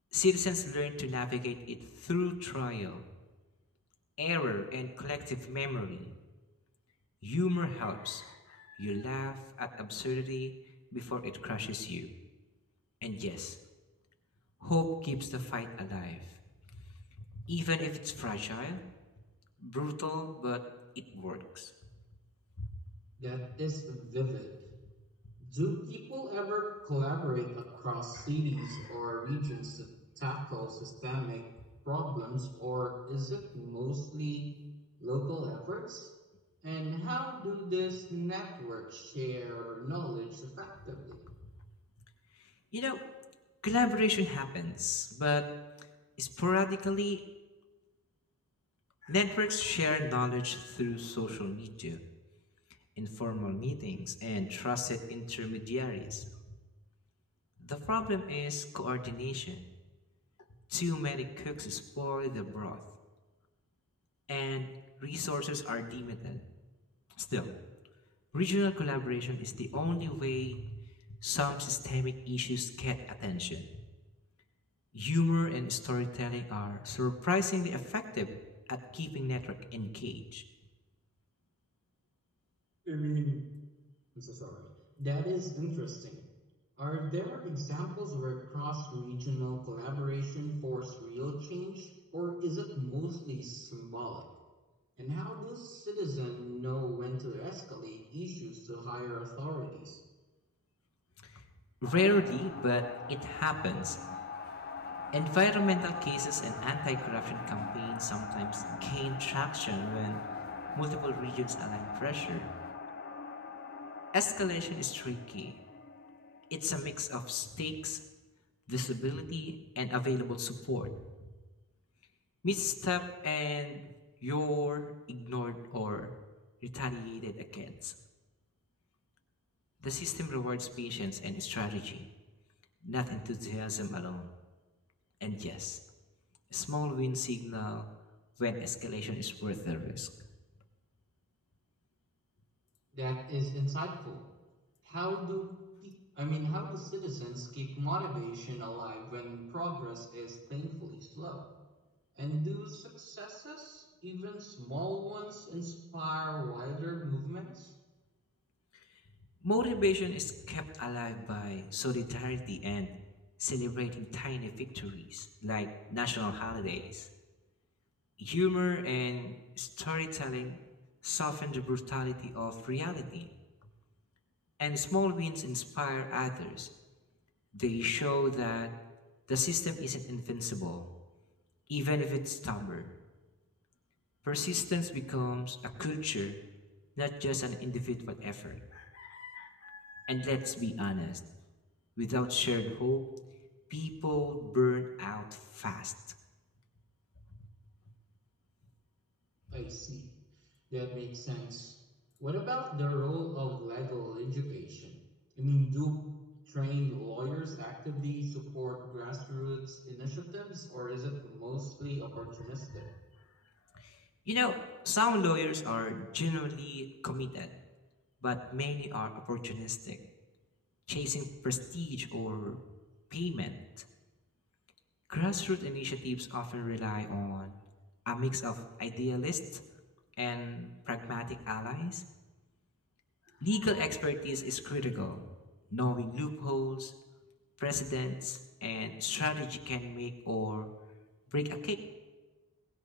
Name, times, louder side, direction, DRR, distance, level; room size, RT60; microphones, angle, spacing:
voice 1, 0.1-3.0 4.2-6.1 7.2-10.5 10.9-12.1 13.0-13.6 14.6-16.3 17.3-18.8 19.6-20.6 21.1-21.7 22.6-22.7 42.7-43.0 43.6-45.5 46.2-47.2 49.0-52.0 53.0-56.3 57.6-59.6 60.7-62.8 64.3-64.7 65.0-66.4 67.2-67.5 68.3-70.8 71.2-73.6 74.9-78.3 78.7-80.4 101.2-101.4 101.8-104.0 105.1-110.2 110.7-112.5 114.1-115.5 116.5-118.0 118.7-121.0 122.4-123.8 124.2-126.1 126.6-127.9 129.8-132.1 132.8-134.3 135.2-135.8 136.5-137.9 138.4-140.1 159.4-162.9 163.4-167.1 168.2-170.6 171.0-173.3 174.6-176.7 177.5-178.7 179.3-180.9 181.7-182.9 184.2-186.4 187.0-191.2 192.0-193.0 193.7-195.9 199.5-199.6 212.7-212.9 213.7-214.0 214.3-214.6 214.8-217.5 218.2-220.0 220.9-222.6 223.1-223.8 225.1-227.5 228.1-229.6 230.2-232.0 233.4-235.2 235.7-236.9 237.6-240.7 241.3-241.7, left 3 dB, 85° left, 6 dB, 1.3 m, -34 dB
voice 2, 23.2-24.5 25.4-29.9 30.2-31.4 31.8-34.5 35.0-36.1 36.6-41.2 82.9-83.4 84.1-84.7 85.0-86.2 86.8-94.2 95.0-100.0 142.9-144.2 144.8-145.5 145.8-151.4 152.2-157.7 199.5-200.0 200.7-201.7 202.2-205.0 205.4-206.0 206.5-212.8, equal, 50° right, -3 dB, 3.3 m, -37 dB
sound 1, 101.8-117.7, left 5 dB, 40° left, 0.5 m, -41 dB
22.0 x 19.5 x 2.7 m, 1.2 s
head